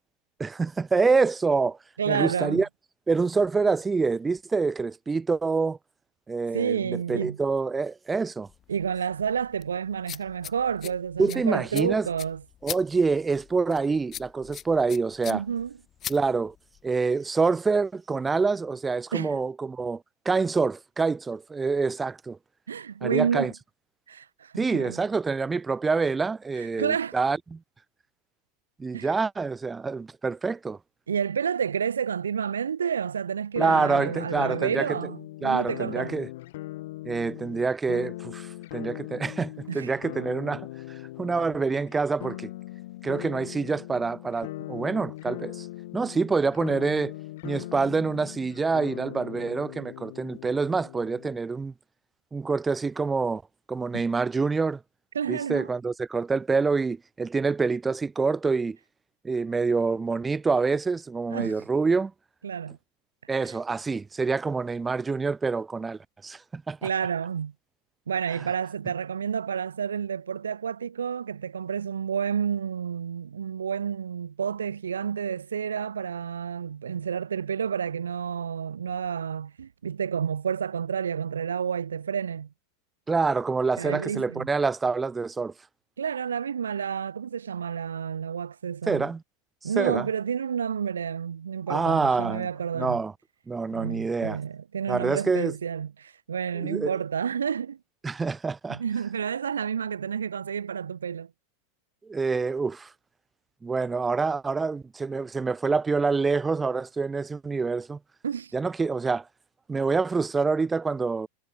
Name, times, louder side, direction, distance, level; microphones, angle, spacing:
voice 1, 0.4-1.8 2.1-2.7 3.1-5.8 6.3-8.5 11.2-12.1 12.6-15.4 16.1-16.5 16.8-22.4 23.0-23.5 24.6-27.6 28.8-30.8 33.6-35.0 35.4-36.3 37.0-42.5 43.0-45.7 45.9-47.1 47.4-51.7 52.3-53.4 53.7-54.8 55.3-58.8 59.2-62.1 63.3-66.9 83.1-85.5 88.9-89.2 89.6-90.1 91.7-92.5 92.8-93.1 93.5-94.4 94.9-95.5 96.5-96.9 98.0-98.8 102.0-102.9 103.6-108.0 108.5-109.3 109.7-111.3, right 4 dB, 15° right, 0.5 m, -26 dB
voice 2, 2.0-2.6 6.5-7.4 8.7-12.4 15.3-15.8 19.1-19.4 22.7-23.5 24.1-25.0 26.8-27.2 28.9-29.1 31.1-36.2 39.7-39.9 53.9-54.0 55.1-55.7 61.3-61.5 62.4-62.8 66.8-67.5 68.1-82.5 83.8-84.5 86.0-89.1 89.6-93.0 93.7-97.8 98.7-101.3 108.2-108.5, right 7 dB, 85° right, 0.5 m, -30 dB
sound 1, 8.5-16.9, left 10 dB, 35° left, 2.1 m, -42 dB
sound 2, 33.5-51.4, left 17 dB, 65° left, 1.1 m, -40 dB
hypercardioid pair, 100°, 0 cm